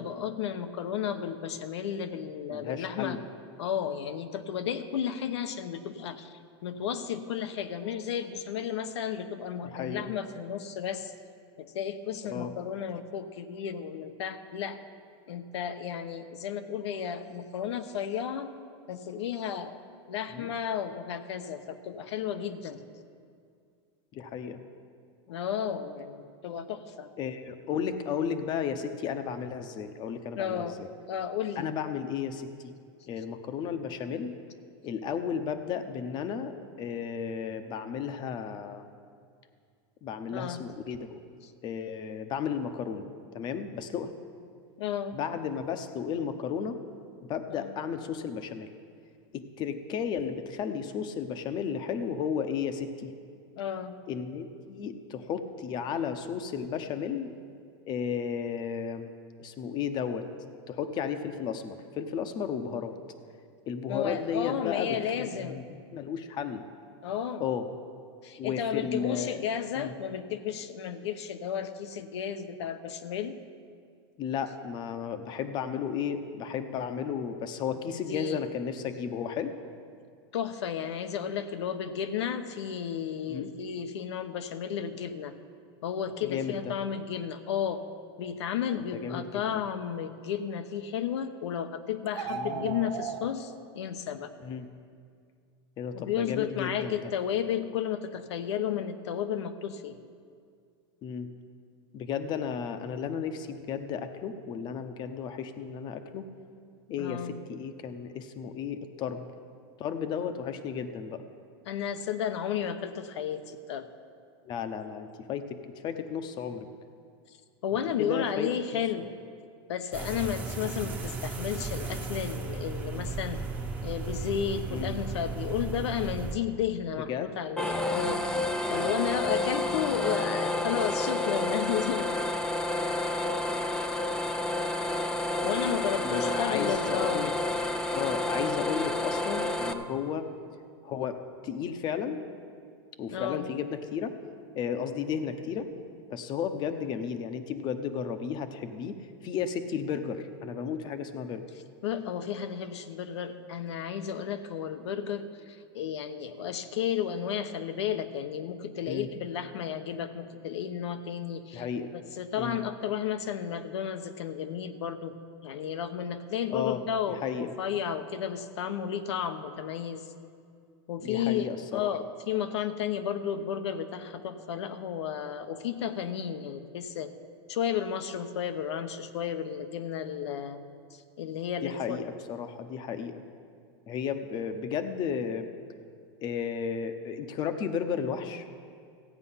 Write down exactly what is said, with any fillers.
طبقات من المكرونة بالبشاميل بال... ملهاش باللحمة. حل. اه يعني انت بتبقى دايق كل حاجة عشان بتبقى متوصي بكل حاجة، مش زي البشاميل مثلا بتبقى الم- دي حقيقة. اللحمة في النص بس، بتلاقي قسم اه. المكرونة من فوق كبير ومن تحت لا. انت يعني زي ما تقول هي مكرونة رفيعة فوقيها مم. لحمة وهكذا، فبتبقى حلوة جدا. دي حقيقة. اه يعني بتبقى تحفة. إيه، اقول لك اقول لك بقى يا ستي انا بعملها ازاي، اقول لك انا بعملها اه ازاي. اه انا قولي. بعمل ايه يا ستي؟ المكرونه البشاميل الاول ببدا بان انا إيه بعملها بعمل لها اه اسمه ايه ده، إيه بعمل المكرونه تمام بسلقها. اه بعد ما بسلق المكرونه ببدا اه اعمل صوص البشاميل. التركايه اللي بتخلي صوص البشاميل حلو هو ايه يا ستي؟ اه ان انتي تحطي على صوص البشاميل آه اسمه ايه دوت، تحطي عليه فلفل اسمر، فلفل اسمر وبهارات. ما هو البهارات ديت اه ما بقى هي لازم. بتخليه ملوش حل. اه اه. انت ما وفي ال بتجيبوش الجاهزة، مم. ما بتجيبش ما تجيبش اللي هو الكيس الجاهز بتاع البشاميل. لا، ما بحب اعمله، ايه بحب اعمله، بس هو الكيس الجاهز انا في كان نفسي اجيبه، هو حلو. تحفة يعني، عايزة اقول لك اللي هو بالجبنة، في مم. في في نوع بشاميل بالجبنة، هو كده جامد فيها ده. طعم الجبنة اه. بيتعمل طب ده بيبقى جامد جدا. طعم الجبنة فيه حلوة، ولو حطيت بقى حبة مم. جبنة في الصوص انسى بقى. مم. ايه ده، طب ده جامد وبيظبط جدا معاك ده. التوابل كل ما تتخيله من التوابل محطوط فيه. مم. بجد انا انا اللي انا نفسي بجد اكله، واللي انا بجد وحشني ان انا اكله، ايه يا اه ستي، ايه كان اسمه ايه، الطرب. الطرب دوت وحشني جدا بقى. انا صدق انا عمري ما اكلته في حياتي الطرب. لا لا لا، انت فايتك انت فايتك نص عمرك. هو انت انا بيقول كده عليه فايتك نص حلو، عمرك. بس انا ما عنديش مثلا ما بستحملش الاكل ال- اللي مثلا آه، بزيت مم. والاكل، فبيقول ده بقى منديل دهنه محطوط بجد. عليه اه. فلو انا لو اكلته آه، خلاص شكرا يعني. وانا ما جربتوش ما خالص عايز اه. اقولك، اه عايز اقولك اصلا ان هو هو تقيل فعلا، وفعلا اه في جبنة كتيرة، آه، قصدي دهنة كتيرة. بس هو بجد جميل يعني، انت بجد جربيه هتحبيه. في ايه يا ستي، البرجر، انا بموت في حاجة اسمها برجر. ب- هو في حد يحبش البرجر؟ انا عايزه اقول لك هو البرجر يعني اشكال وانواع، خلي بالك يعني ممكن تلاقيه امم. اللي باللحمه يعجبك، ممكن تلاقيه نوع تاني. دي حقيقة. بس امم. طبعا اكتر واحد مثلا ماكدونالدز كان جميل برضو، يعني رغم انك تلاقي البرجر اه دي بتاعه حقيقة. رفيع وكده بس طعمه ليه طعم متميز. وفي دي حقيقة الصراحة. اه في مطاعم تانية برضو البرجر بتاعها تحفه. لا هو وفي تفانين يعني تحس شويه بالمشروم شويه بالرانش شويه بالجبنه اللي هي دي الفل. حقيقة بصراحة، دي حقيقة. هي ب- بجد. آه، انت جربتي برجر الوحش؟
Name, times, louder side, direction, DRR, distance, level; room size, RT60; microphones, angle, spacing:
voice 1, 0.0-3.2 3.6-11.1 11.6-14.8 15.3-18.5 18.9-19.8 20.1-22.8 25.3-27.1 30.4-31.7 40.3-40.6 44.8-45.2 47.5-47.7 53.6-54.0 63.9-65.7 67.0-67.4 68.2-73.4 78.1-78.4 80.3-85.4 85.8-87.8 88.2-94.3 95.9-100.0 107.0-107.4 111.7-113.9 117.6-119.1 119.7-123.4 123.8-132.1 135.4-137.3 143.1-143.5 151.8-161.6 161.9-165.1 165.4-170.0 170.9-171.4 171.7-177.1 177.5-180.6 180.9-182.0, left 8 dB, 85° left, 9 dB, 0.9 m, -33 dB
voice 2, 2.5-3.2 9.6-10.1 12.2-12.5 20.3-20.5 24.1-24.6 27.2-30.9 31.6-32.7 33.1-34.3 34.8-38.9 40.0-41.2 41.6-43.1 43.3-44.1 45.1-46.8 47.3-48.7 49.3-53.1 54.1-57.3 57.9-59.1 59.4-60.3 60.7-63.0 63.7-66.6 67.4-67.7 68.4-69.4 69.7-69.9 74.2-79.5 83.3-83.5 86.2-86.7 88.9-89.4 92.3-92.8 94.4-94.7 95.8-97.1 101.0-101.3 101.9-106.3 106.9-109.3 109.8-111.2 114.5-116.6 118.0-118.5 124.7-125.0 127.1-127.3 136.0-137.3 137.9-140.3 140.8-142.2 143.0-144.1 144.5-145.7 146.1-151.4 158.8-159.1 161.5-161.9 162.4-162.6 166.5-166.8 167.1-167.5 171.0-171.9 181.6-183.2 183.9-185.5 186.2-188.5, left 7 dB, 30° left, 9 dB, 0.8 m, -34 dB
sound 1, 92.1-93.3, right 6 dB, 80° right, 1.0 m, -35 dB
sound 2, 119.9-126.3, right 4 dB, 10° right, 0.9 m, -35 dB
sound 3, 127.6-139.7, left 1 dB, 5° left, 0.5 m, -30 dB
15.0 x 9.0 x 5.7 m, 2.2 s
supercardioid pair, 150°, 14 cm